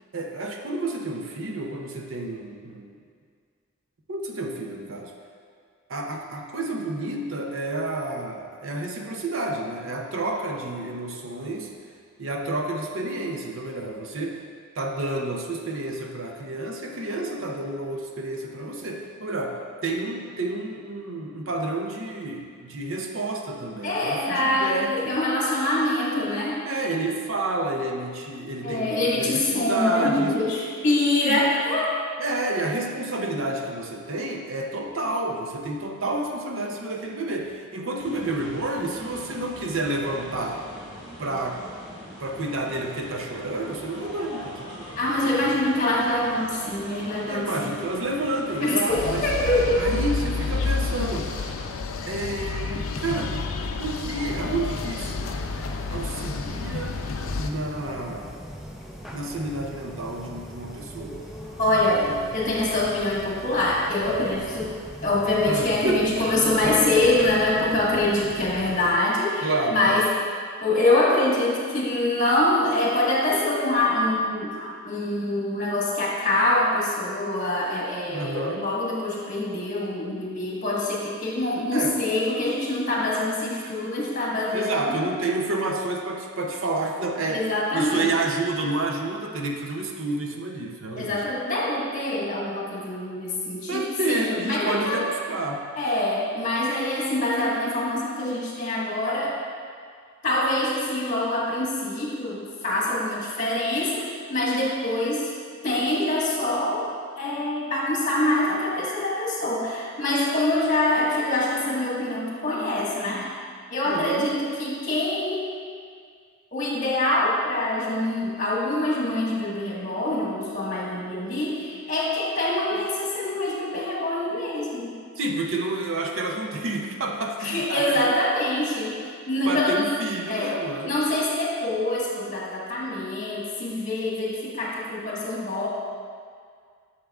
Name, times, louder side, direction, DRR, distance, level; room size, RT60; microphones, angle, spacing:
voice 1, 0.1-2.9 4.1-5.1 5.9-11.7 12.2-14.4 14.8-25.2 26.6-30.4 31.3-31.4 32.2-40.7 41.2-41.6 42.2-45.6 47.3-49.3 49.8-51.3 52.1-53.5 53.8-55.4 55.9-57.0 57.3-58.4 59.1-61.3 61.8-62.4 65.4-66.0 69.4-70.0 78.1-78.7 81.7-81.9 84.5-87.4 87.7-91.2 93.7-95.7 113.8-114.3 125.2-128.0 129.4-130.9, right 2 dB, 70° right, 2 dB, 0.7 m, -30 dB
voice 2, 23.8-26.6 28.6-31.9 45.0-47.5 48.6-49.9 61.6-62.0 62.3-64.8 65.0-70.1 70.6-85.1 87.3-88.0 91.0-95.0 95.8-99.3 100.2-105.3 105.6-106.9 107.2-113.3 113.7-115.4 116.5-124.9 127.4-129.9 130.3-130.6 130.9-135.7, left 1 dB, 40° left, -5 dB, 1.6 m, -25 dB
sound 1, 38.0-51.7, equal, 45° right, 1.9 m, -42 dB
sound 2, 48.9-57.5, left 4 dB, 75° left, 0.4 m, -30 dB
sound 3, 54.3-68.9, equal, ahead, 0.5 m, -39 dB
8.8 x 6.6 x 2.4 m, 2.1 s
head